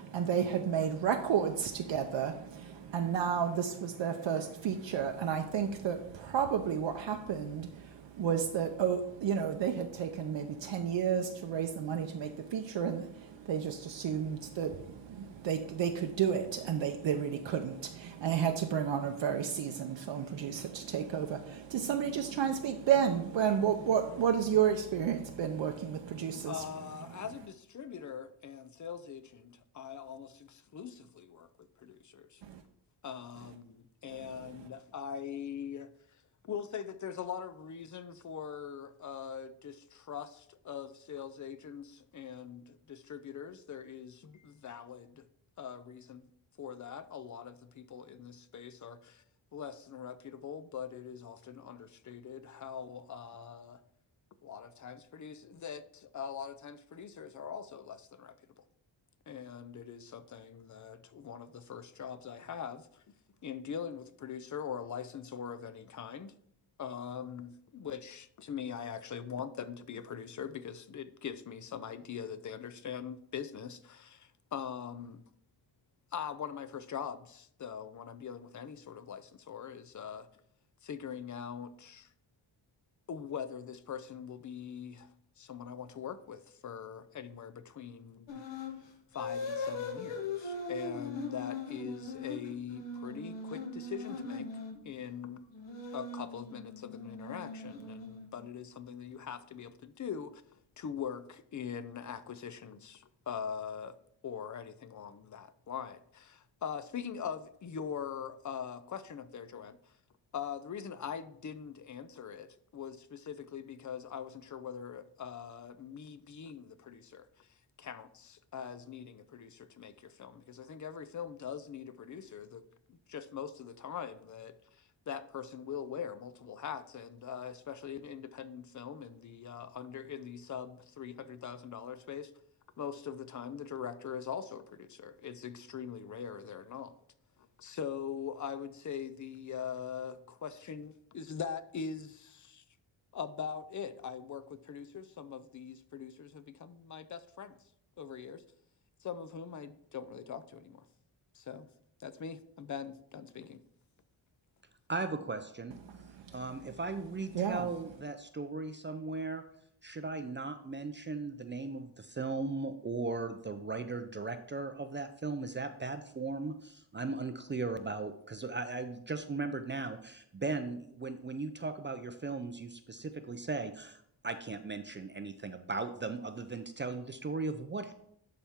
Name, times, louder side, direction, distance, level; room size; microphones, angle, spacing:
voice 1, 0.0-26.6 32.4-32.6 156.1-156.4 157.3-157.7, right 8 dB, 65° right, 0.7 m, -31 dB
voice 2, 26.5-31.5 31.8-32.4 33.0-45.3 45.6-46.3 46.6-49.2 49.5-53.8 54.4-58.6 59.3-63.0 63.4-66.3 66.8-75.2 76.1-80.3 80.8-82.1 83.1-85.1 85.4-88.4 89.1-94.5 94.8-95.4 95.9-104.0 104.2-109.9 110.3-117.5 117.8-122.6 122.9-132.3 132.8-136.9 137.6-142.6 143.1-147.6 148.0-148.4 149.0-150.8 151.3-151.7 152.0-153.6, left 7 dB, 40° left, 0.5 m, -42 dB
sound 1, 88.3-88.8 89.1-94.8 95.5-98.5, left 3 dB, 65° left, 1.1 m, -40 dB
voice 3, 154.9-155.7 156.3-159.4 159.8-177.9, right 3 dB, 25° right, 0.4 m, -37 dB
11.5 x 4.3 x 3.5 m
wide cardioid pair, 115°, 47 cm